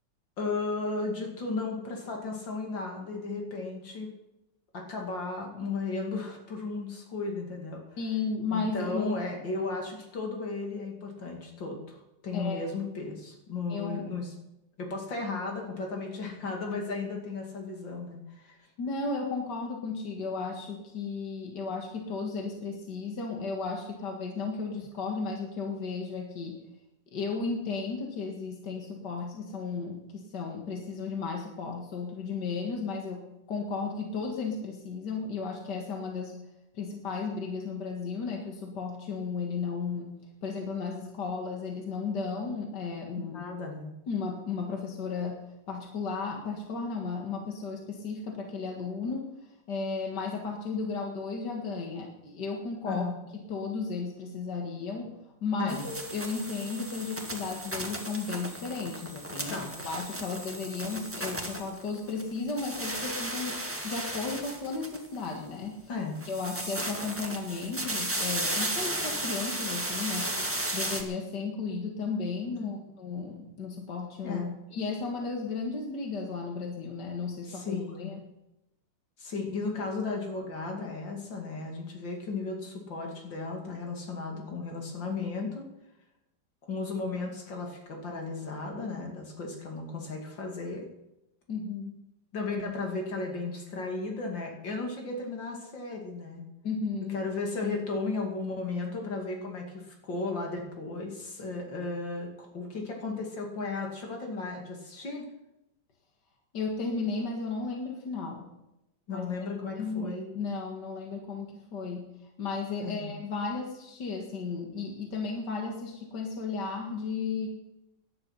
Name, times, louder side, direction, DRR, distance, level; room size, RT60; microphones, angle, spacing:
voice 1, 0.4-4.1 4.7-7.8 8.5-12.0 12.2-14.3 14.8-18.6 43.3-43.9 52.8-53.2 55.6-55.9 59.4-59.7 65.9-66.2 72.6-72.8 74.2-74.5 77.5-78.0 79.2-85.7 86.6-90.9 92.3-96.4 97.1-105.3 109.1-110.3 112.8-113.1, left 3 dB, 85° left, 1 dB, 3.3 m, -35 dB
voice 2, 8.0-9.2 12.3-12.7 13.7-14.1 18.8-26.6 27.1-36.4 36.7-40.1 40.4-43.5 44.1-45.4 45.7-49.3 49.7-53.0 53.5-55.1 55.4-63.6 63.8-65.9 66.2-70.3 70.7-74.4 74.7-78.2 91.5-92.0 96.6-97.2 106.5-108.5 109.1-109.3 109.8-112.1 112.4-117.5, left 4 dB, 70° left, 1 dB, 2.4 m, -34 dB
sound 1, 55.7-62.2 62.5-65.3 66.2-71.0, right 1 dB, 10° right, 1.7 m, -35 dB
17.5 x 11.0 x 5.7 m, 0.90 s
omnidirectional pair, 2.0 m